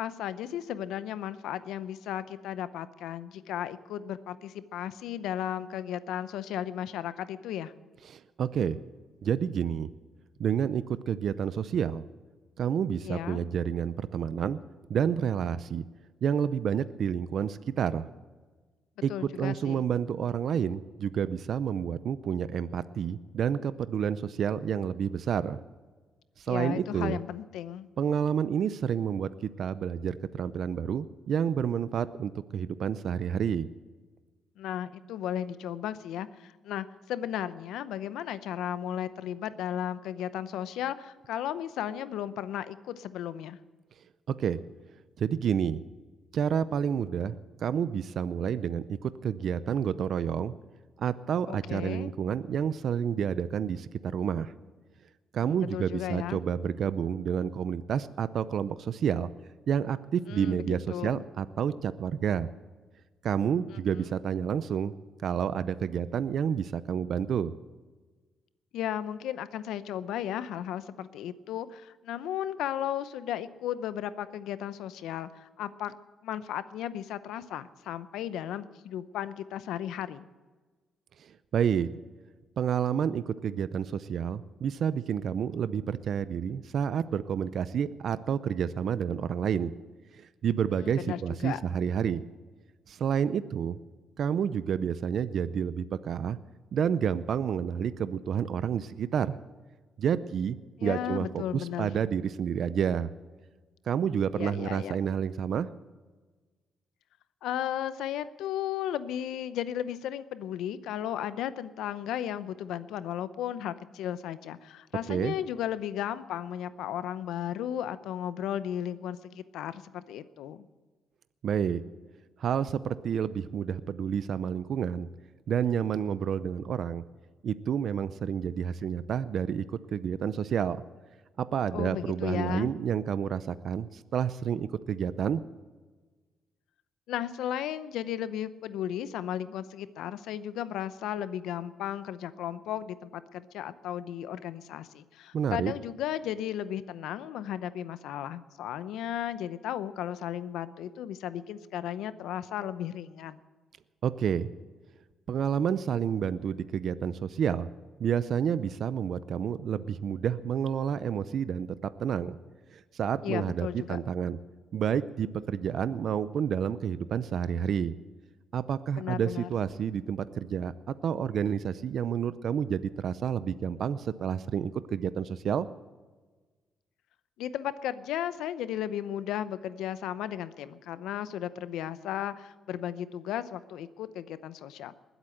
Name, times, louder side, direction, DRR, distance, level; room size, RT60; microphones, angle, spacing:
voice 1, 0.0-7.7 13.0-13.4 19.1-19.8 26.5-27.9 34.6-43.6 51.5-52.1 55.4-56.4 60.3-61.2 63.7-64.1 68.7-75.9 76.2-80.3 90.7-91.6 100.8-101.9 104.3-104.9 107.4-120.7 131.7-132.7 137.1-153.4 163.2-164.0 169.0-169.5 177.4-185.0, left 10 dB, 85° left, 14 dB, 0.7 m, -35 dB
voice 2, 8.1-8.8 9.2-9.9 10.4-12.0 12.6-14.6 14.9-15.8 16.2-18.1 19.0-25.6 26.4-27.2 28.0-33.7 44.3-44.6 45.2-45.8 46.3-50.5 51.0-54.5 55.3-59.3 59.7-62.5 63.2-64.9 65.2-67.5 81.2-81.9 82.6-89.7 90.1-92.2 92.9-93.8 94.2-96.4 96.7-99.3 100.0-103.1 103.9-105.7 115.1-115.3 121.4-121.8 122.4-125.1 125.5-127.0 127.4-129.6 129.9-130.8 131.4-135.4 145.3-145.7 154.0-154.5 155.3-157.7 158.0-162.3 162.7-164.4 164.7-167.9 168.5-175.7, right 8 dB, 60° right, 15 dB, 0.5 m, -29 dB
20.0 x 8.2 x 7.8 m, 1.3 s
cardioid pair, 90°, 0 cm